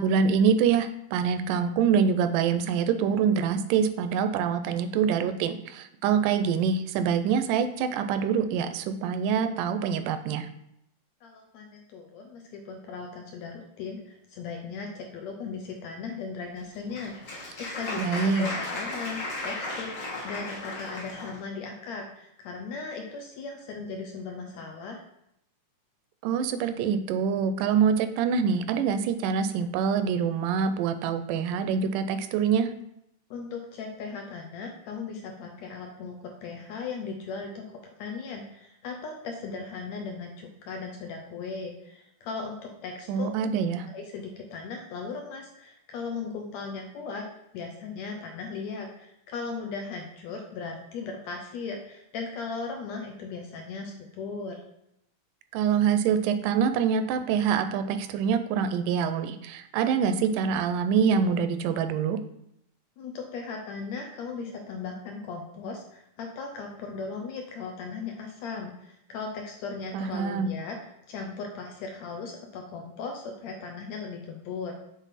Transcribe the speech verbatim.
Bulan ini tuh ya, panen kangkung dan juga bayam saya tuh turun drastis padahal perawatannya tuh udah rutin. Kalau kayak gini, sebaiknya saya cek apa dulu ya supaya tahu penyebabnya. Kalau panen turun meskipun perawatan sudah rutin, sebaiknya cek dulu kondisi tanah dan drainasenya. Periksa juga Baik, kualitas tanah, tekstur, dan apakah ada hama di akar. Karena itu sih yang sering jadi sumber masalah. oh seperti itu. Kalau mau cek tanah nih, ada nggak sih cara simpel di rumah buat tahu pH dan juga teksturnya? Untuk cek pH tanah, kamu bisa pakai alat pengukur pH yang dijual di toko pertanian atau tes sederhana dengan cuka dan soda kue. Kalau untuk Oh tekstur, ada ya. cari sedikit tanah lalu remas. Kalau menggumpalnya kuat, biasanya tanah liat. Kalau mudah hancur, berarti berpasir. Dan kalau remah, itu biasanya subur. Kalau hasil cek tanah ternyata pH atau teksturnya kurang ideal nih. Ada nggak sih cara alami yang mudah dicoba dulu? Untuk pH tanah, kamu bisa tambahkan kompos atau kapur dolomit kalau tanahnya asam. Kalau teksturnya terlalu Paham. liat, campur pasir halus atau kompos supaya tanahnya lebih gembur.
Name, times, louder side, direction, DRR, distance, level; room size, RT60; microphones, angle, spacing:
voice 1, 0.0-10.5 18.0-18.5 26.2-32.7 43.1-43.9 55.5-62.2 69.9-70.5, right 7 dB, 85° right, 9 dB, 2.1 m, -25 dB
voice 2, 11.2-25.0 33.3-37.6 38.0-43.3 43.9-47.3 47.5-54.6 63.0-70.8 71.1-74.8, left 4 dB, 75° left, 3 dB, 1.7 m, -37 dB
Applause, 16.6-21.4, left 2 dB, 45° left, 1.5 m, -35 dB
7.2 x 3.7 x 4.1 m, 0.77 s
omnidirectional pair, 3.7 m